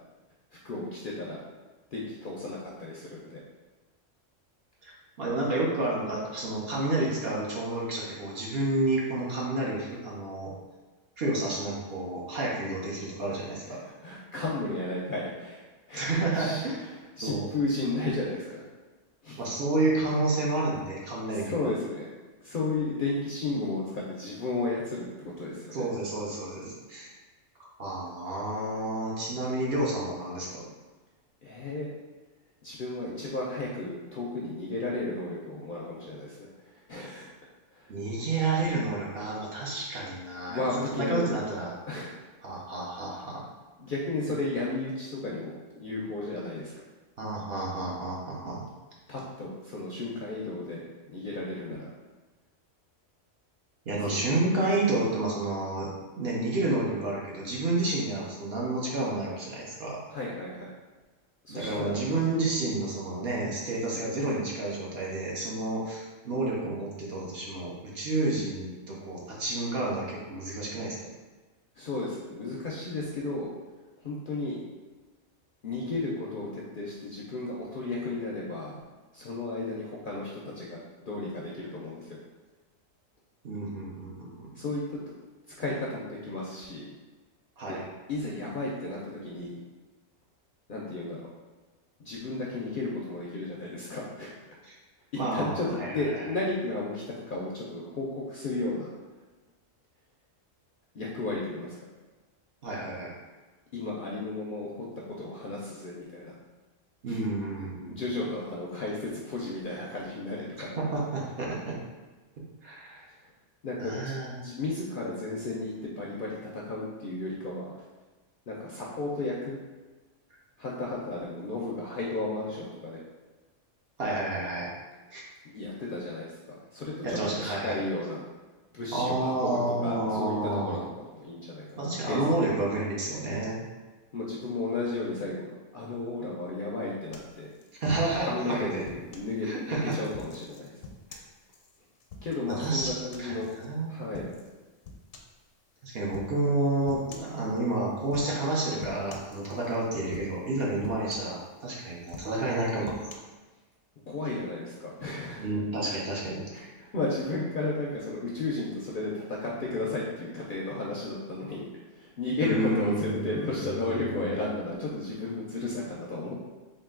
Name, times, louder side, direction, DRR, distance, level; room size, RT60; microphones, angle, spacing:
voice 1, 0.6-1.4 1.9-3.4 13.7-16.1 16.3-16.9 17.2-18.6 19.2-19.5 21.5-22.1 22.4-25.1 25.4-25.9 31.4-31.9 32.6-36.5 36.9-37.3 37.7-37.9 40.5-41.3 41.9-42.1 43.8-46.7 49.1-51.9 54.1-54.2 60.1-60.7 61.4-62.0 71.8-73.5 74.0-74.6 75.6-78.8 79.1-82.2 84.6-84.8 85.6-86.9 87.7-87.8 88.1-89.6 90.7-91.3 92.0-94.3 95.3-98.9 100.9-101.8 103.7-106.4 107.1-107.2 107.8-110.8 113.6-114.1 114.4-117.7 118.5-119.6 120.6-123.0 125.5-128.2 128.7-130.8 131.1-131.7 132.0-132.2 134.1-137.5 138.2-140.8 142.2-143.5 143.9-144.3 154.1-155.5 155.8-156.0 156.5-166.3, left 2 dB, 60° left, -4 dB, 0.6 m, -33 dB
voice 2, 4.8-10.5 11.2-13.8 15.9-16.7 17.2-17.5 19.4-21.7 25.7-27.1 27.8-30.7 37.9-41.7 42.4-43.5 47.2-48.6 53.9-55.9 56.1-60.0 61.5-71.0 83.4-84.5 87.6-87.8 94.6-94.7 95.1-96.3 102.6-103.1 107.0-108.0 110.8-111.8 112.4-113.1 113.8-114.3 124.0-124.8 125.1-125.2 127.0-127.8 128.9-130.9 131.8-133.7 137.8-138.8 139.4-140.0 141.1-141.2 142.5-142.9 143.2-144.0 145.8-153.1 155.4-156.4 162.4-164.5, right 2 dB, 55° right, -4 dB, 0.9 m, -30 dB
sound 1, 137.1-139.3 139.9-143.7 144.1-144.5 144.8-145.4 146.1-146.4 146.9-147.4 148.0-148.5 148.8-149.8 150.1-150.5 150.8-151.7 152.0-153.1, left 4 dB, 85° left, 1.0 m, -45 dB
3.7 x 2.5 x 3.7 m, 1.2 s
omnidirectional pair, 1.3 m